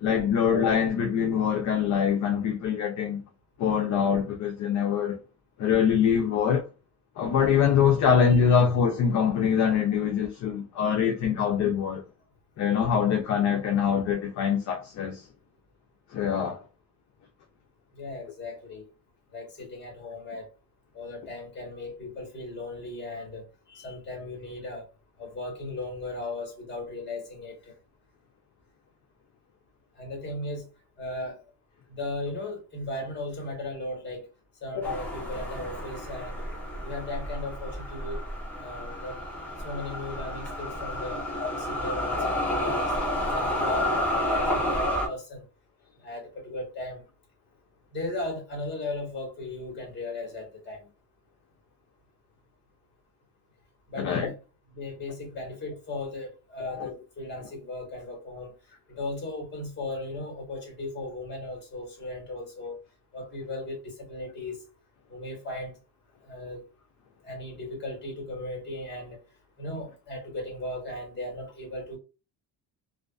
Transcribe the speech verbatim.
like blurred lines between work and life, and people getting burned out because they never really leave work. Uh, but even those challenges are forcing companies and individuals to uh, rethink how they work, you know, how they connect and how they define success. So yeah. Yeah, exactly. Like sitting at home at all the time can make people feel lonely, and sometimes you need a, a working longer hours without realizing it. And the thing is, uh, the you know environment also matter a lot. Like surrounding the people at the office, and you have that kind of opportunity to uh, learn so many new learning skills from the our senior ones and juniors, and you are interacting with that person at a particular time. There is a, another level of work where you can realize at the time. But the Right. ba- basic benefit for the uh, the freelancing work and work from home, it also opens for you know opportunity for women also, student also, or people with disabilities who may find uh, any difficulty to community and you know and to getting work, and they are not able to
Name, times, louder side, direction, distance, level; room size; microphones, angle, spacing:
voice 1, 0.0-3.2 3.6-5.2 5.6-6.7 7.2-12.0 12.6-15.2 16.1-16.6 34.8-34.9 41.4-41.5 42.2-42.3 54.0-54.3 56.6-56.9, left 7 dB, 45° left, 0.4 m, -24 dB
voice 2, 17.9-18.9 19.3-20.5 20.9-24.9 25.2-27.7 30.0-30.7 31.0-31.4 31.9-34.3 34.6-36.5 36.8-38.2 38.6-39.2 39.6-41.2 41.5-42.9 43.3-45.4 46.0-47.0 47.9-50.9 53.9-54.4 54.7-58.5 58.9-62.8 63.1-64.6 65.1-65.7 66.3-66.6 67.2-69.2 69.6-72.0, left 2 dB, 25° left, 1.2 m, -36 dB
sound 1, 34.8-45.1, left 1 dB, 5° left, 0.7 m, -30 dB
2.4 x 2.3 x 2.3 m
cardioid pair, 160°, 41 cm